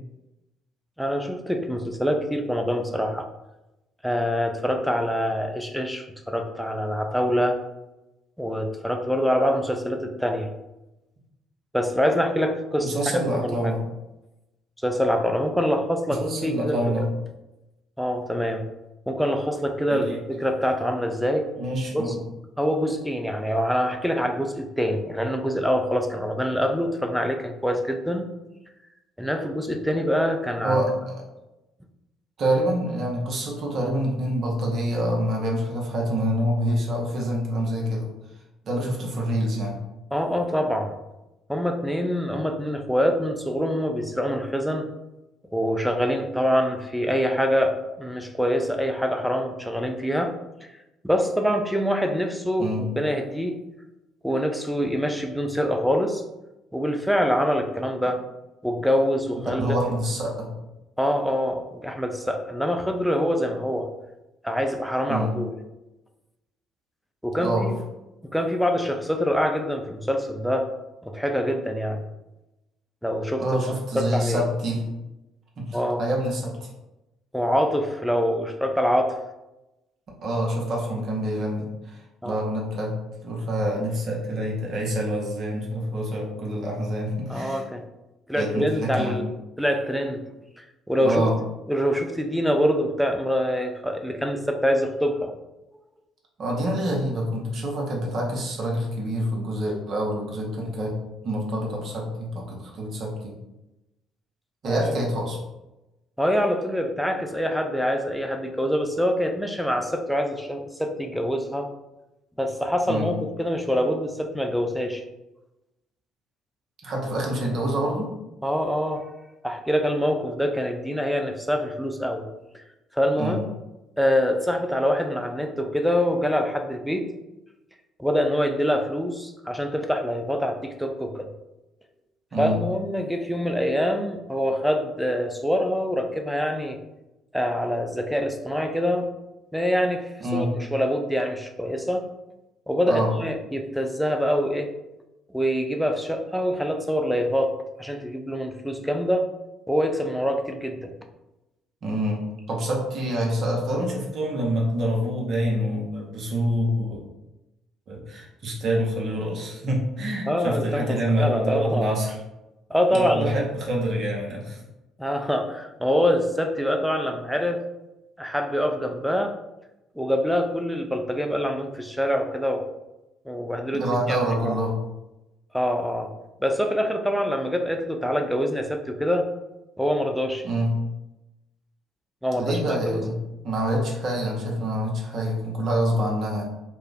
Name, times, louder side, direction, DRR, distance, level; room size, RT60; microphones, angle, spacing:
voice 1, 1.0-3.3 4.0-7.6 8.4-10.5 11.7-13.0 13.3-13.7 14.8-16.8 18.0-18.6 19.1-21.5 21.9-22.1 22.6-28.3 29.2-30.8 40.1-41.0 41.5-44.9 45.5-50.3 51.0-52.7 52.9-53.6 54.2-56.2 56.7-58.2 58.6-59.8 61.0-63.9 64.4-65.5 67.2-67.7 68.2-70.7 71.0-72.0 73.0-73.6 73.9-74.4 75.7-76.0 77.3-79.1 82.2-82.4 87.3-87.8 88.3-89.2 89.6-90.2 90.6-91.3 91.7-95.3 104.7-104.9 106.2-111.7 112.4-115.0 118.4-119.0 119.4-122.3 122.5-122.6 122.9-123.5 124.0-127.1 128.0-131.3 132.4-136.8 137.3-139.1 139.5-140.5 140.7-142.1 142.7-144.7 145.3-147.5 147.8-149.3 149.7-150.9 160.3-161.8 162.7-163.4 165.0-167.6 168.2-169.3 170.0-172.7 173.3-174.6 175.5-176.1 176.4-179.3 179.8-180.4 182.2-183.0, equal, ahead, 5 dB, 0.4 m, -25 dB
voice 2, 12.8-13.8 16.1-17.1 19.9-20.2 21.6-22.2 30.6-31.3 32.4-38.2 38.6-39.8 52.6-52.9 59.6-60.5 65.1-65.4 67.4-67.7 73.4-74.8 75.6-76.7 80.2-82.9 83.2-87.7 88.3-89.2 91.0-91.4 96.4-101.0 101.2-103.4 104.6-105.4 112.8-113.1 116.8-118.1 123.2-123.4 132.3-132.6 140.2-140.5 142.9-143.1 151.8-157.0 157.9-162.2 162.9-164.6 173.7-174.8 180.4-180.7 182.4-183.2 183.4-186.4, equal, 50° right, -1 dB, 0.7 m, -26 dB
2.4 x 2.1 x 3.8 m, 0.95 s
figure-of-eight pair, 50°, 0 cm